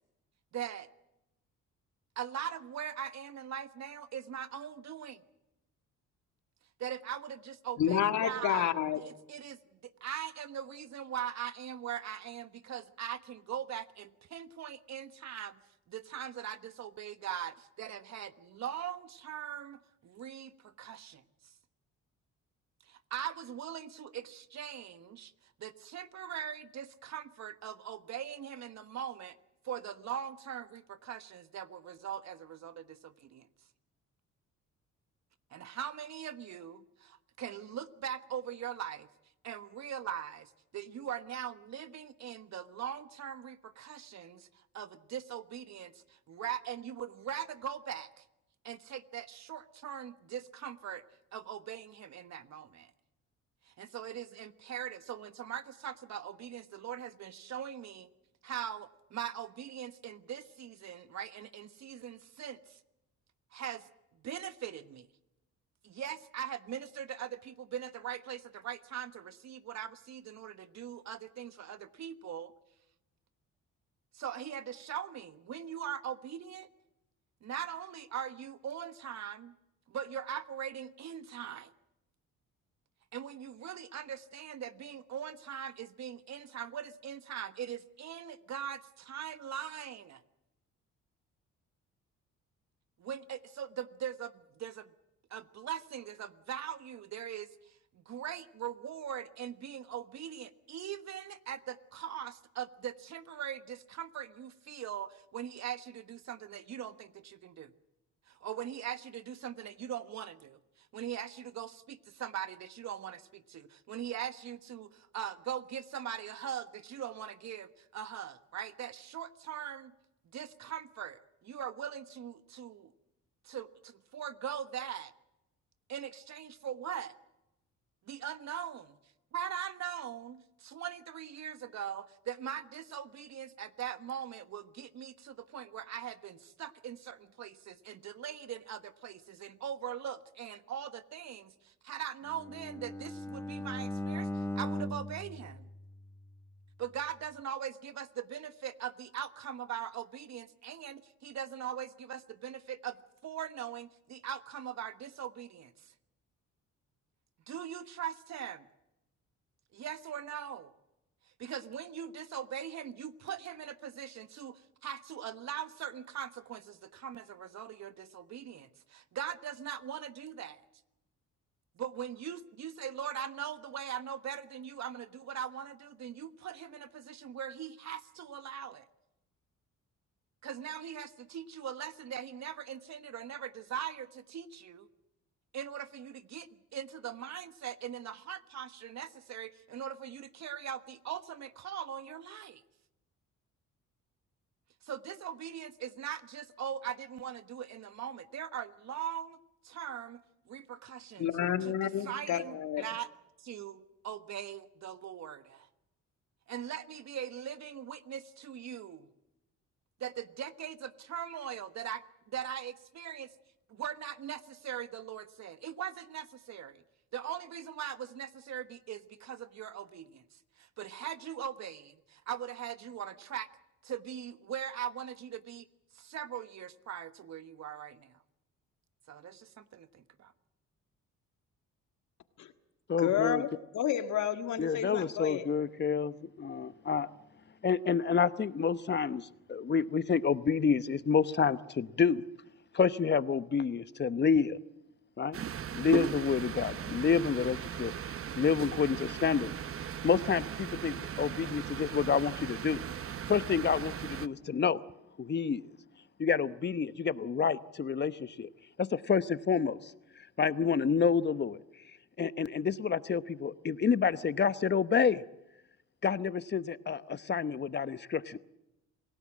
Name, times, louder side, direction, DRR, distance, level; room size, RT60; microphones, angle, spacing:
voice 1, 0.5-0.9 2.2-5.2 6.8-15.6 15.9-21.2 22.9-25.3 25.6-29.4 29.6-33.5 35.5-39.1 39.4-44.5 44.7-48.2 48.6-51.0 51.3-52.9 53.7-58.1 58.4-62.8 63.5-63.9 64.2-65.1 65.8-72.5 74.1-76.7 77.4-79.6 79.9-81.7 83.1-90.2 93.0-94.9 95.3-97.5 97.9-107.7 108.3-119.9 120.3-122.9 123.4-125.1 125.9-127.1 128.1-129.0 129.3-145.7 146.8-153.0 153.2-155.9 157.5-158.7 159.7-160.7 161.4-170.6 171.8-178.9 180.4-184.9 185.5-192.6 194.8-199.4 199.6-200.2 200.5-201.3 201.6-203.1 203.4-205.7 206.5-209.1 210.0-213.3 213.7-216.8 217.1-223.5 223.8-225.7 225.9-228.2 229.1-230.3, right 9 dB, 60° right, 13 dB, 1.3 m, -41 dB
voice 2, 7.8-9.0 201.2-202.9 232.4-232.5 233.0-235.5, left 10 dB, 70° left, 9 dB, 1.9 m, -30 dB
Bowed string instrument, 142.3-146.4, left 1 dB, 10° left, 1.0 m, -39 dB
voice 3, 232.9-233.4 234.6-237.1 237.6-242.2 242.7-244.6 245.2-245.4 245.7-247.9 248.4-249.5 250.0-252.8 253.3-254.8 255.2-255.6 256.2-258.5 258.8-259.9 260.4-261.6 262.2-265.2 266.0-268.4, left 6 dB, 35° left, 15 dB, 1.0 m, -28 dB
sound 1, 245.3-254.3, right 9 dB, 45° right, 0.9 m, -38 dB
27.5 x 17.0 x 7.5 m, 0.91 s
cardioid pair, 90°, 30 cm